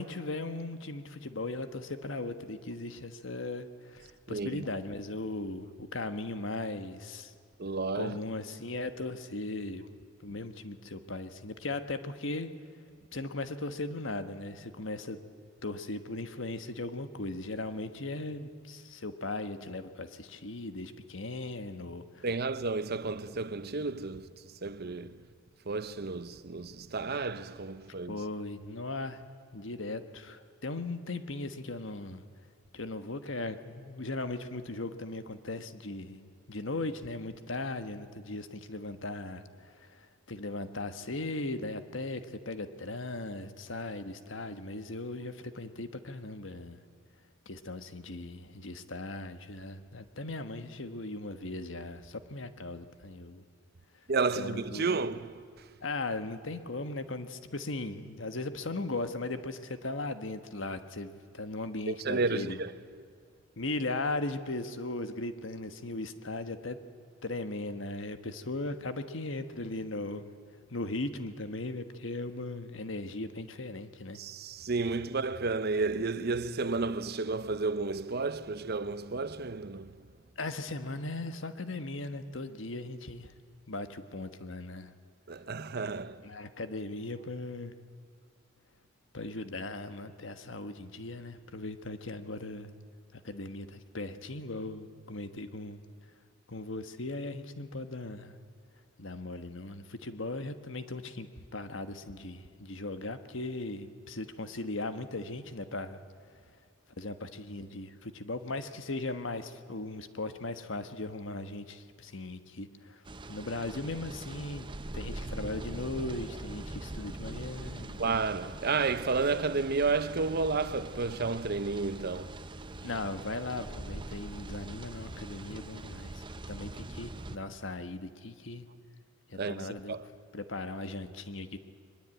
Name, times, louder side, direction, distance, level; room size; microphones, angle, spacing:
voice 1, 0.0-7.3 7.9-9.8 10.2-12.5 13.1-15.2 15.6-22.2 28.1-29.2 29.5-32.2 32.7-46.8 47.4-53.4 54.3-54.8 55.8-62.6 63.6-66.8 67.2-70.3 70.7-74.2 80.4-83.3 83.7-84.9 86.2-87.7 89.1-92.7 93.1-95.8 96.5-98.4 99.0-106.0 107.0-113.0 113.3-114.7 114.9-118.0 122.8-128.7 129.3-130.0 130.3-131.6, left 2 dB, 70° left, 1.4 m, -38 dB
voice 2, 4.3-4.7 7.6-8.2 10.3-10.4 22.2-25.2 25.7-28.3 54.1-55.7 61.9-63.0 74.1-80.1 85.3-86.2 118.0-122.4 129.4-130.1, right 4 dB, 55° right, 0.8 m, -32 dB
sound 1, 113.0-127.4, right 2 dB, 25° right, 0.8 m, -43 dB
22.5 x 21.0 x 9.1 m
head